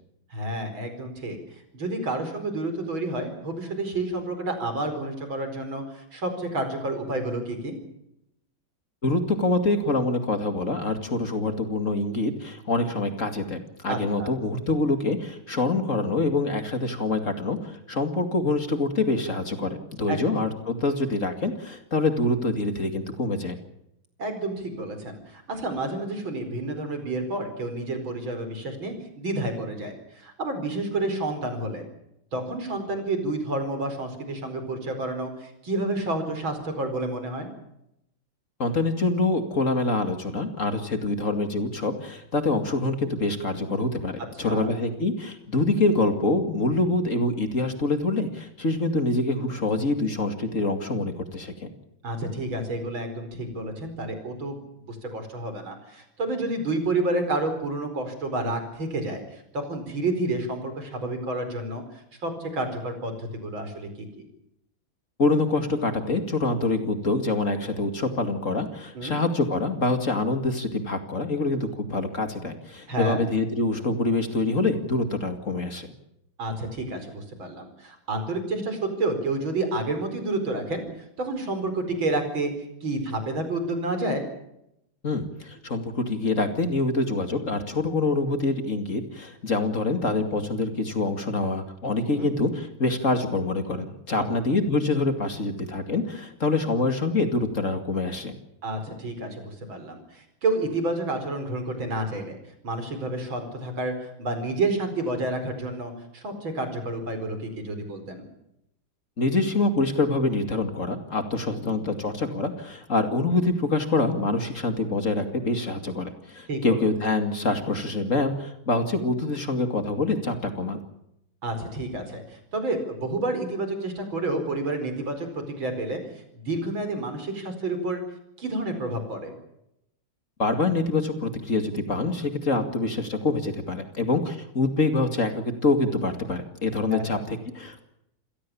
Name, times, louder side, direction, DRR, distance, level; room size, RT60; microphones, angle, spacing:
voice 1, 0.3-1.4 1.7-7.8 13.9-14.3 20.1-20.2 24.2-31.9 32.3-37.5 44.4-44.7 52.0-54.6 54.9-61.8 62.2-64.2 69.0-69.2 72.9-73.2 76.4-80.8 81.2-82.5 82.8-84.2 92.1-92.3 94.1-94.3 98.6-102.4 102.6-108.3 111.5-111.7 116.5-116.8 121.4-126.0 126.3-128.0 128.4-129.3 132.5-132.7 136.9-137.1, right 2 dB, 85° right, 8 dB, 5.5 m, -30 dB
voice 2, 9.0-23.6 38.6-51.7 65.2-75.9 85.0-98.4 109.2-120.8 130.4-137.8, left 2 dB, 40° left, 7 dB, 2.7 m, -25 dB
28.0 x 17.5 x 7.1 m, 0.81 s
omnidirectional pair, 2.1 m